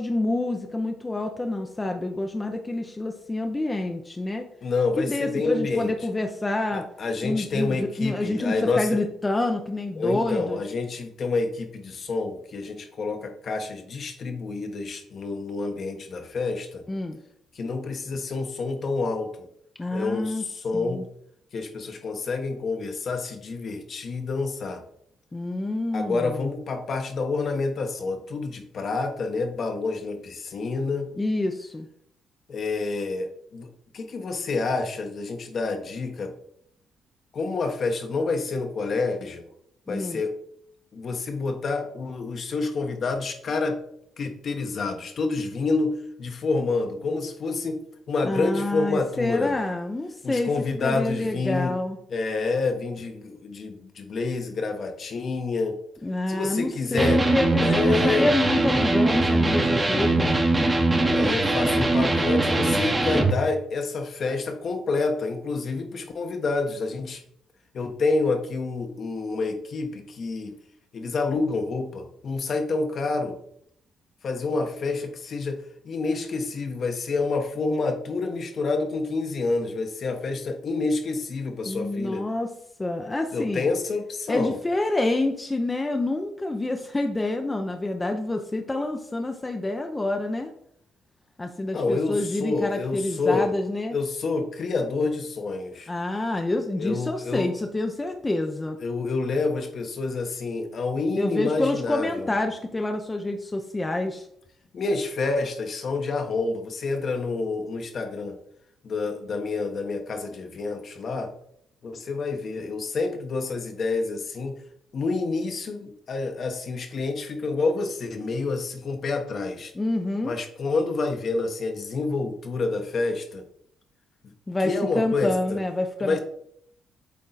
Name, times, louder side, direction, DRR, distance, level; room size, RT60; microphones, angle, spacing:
voice 1, 0.0-4.5 5.0-6.8 7.2-10.6 16.9-17.2 19.8-20.4 20.7-21.0 25.3-26.5 31.2-31.9 39.9-40.2 48.2-50.5 50.8-52.0 56.0-60.4 81.7-82.5 82.8-83.6 84.3-90.5 91.4-94.0 95.9-98.8 101.2-104.3 119.7-120.3 124.5-126.2, left 2 dB, 20° left, 4 dB, 0.7 m, -27 dB
voice 2, 4.6-5.9 6.7-9.0 10.0-16.8 17.5-19.5 19.9-21.1 21.5-24.8 25.9-31.1 32.5-36.3 37.3-39.4 39.9-40.3 40.9-43.8 44.2-47.8 48.1-49.5 50.2-51.7 52.1-55.8 56.3-57.2 57.6-58.3 61.1-67.2 67.7-70.5 70.9-73.4 74.2-82.2 83.3-84.6 91.7-93.5 93.9-95.9 96.8-97.5 98.8-102.3 104.7-108.4 108.8-111.3 111.8-114.6 114.9-119.7 120.2-123.4 124.6-125.6 126.0-126.2, left 3 dB, 55° left, 4 dB, 1.2 m, -28 dB
Electric guitar, 56.9-63.4, right 2 dB, 20° right, 1.1 m, -22 dB
8.4 x 3.7 x 4.1 m, 0.69 s
cardioid pair, 90°, 0 cm